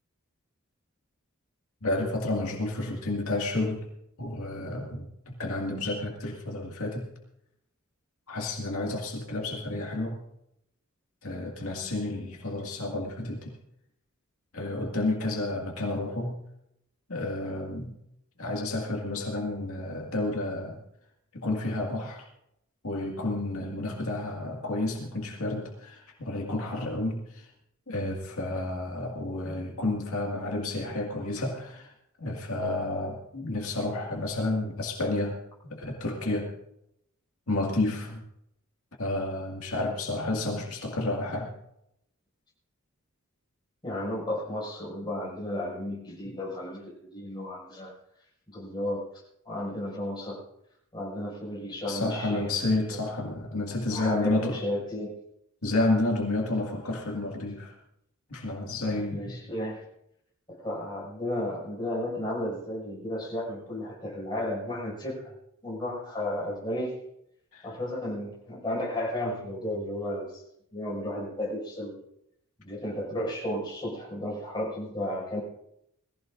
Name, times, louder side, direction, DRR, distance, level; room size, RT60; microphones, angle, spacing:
voice 1, 1.8-3.8 4.2-7.1 8.3-10.2 11.2-13.6 14.5-16.4 17.1-18.0 18.4-20.8 21.3-22.3 22.8-27.5 27.9-31.9 32.2-35.4 35.6-36.5 37.5-38.2 39.0-41.5 51.8-54.6 55.6-57.7 58.3-59.4 67.5-67.7, left 2 dB, 80° left, -1 dB, 2.1 m, -30 dB
voice 2, 43.8-47.9 48.5-49.1 49.5-50.4 50.9-52.5 52.9-53.0 53.8-55.2 56.7-56.8 58.8-59.8 60.5-65.3 65.6-67.0 67.6-70.4 70.7-71.9 72.6-75.4, left 1 dB, 20° left, -5 dB, 5.9 m, -33 dB
21.0 x 15.5 x 2.6 m, 0.78 s
head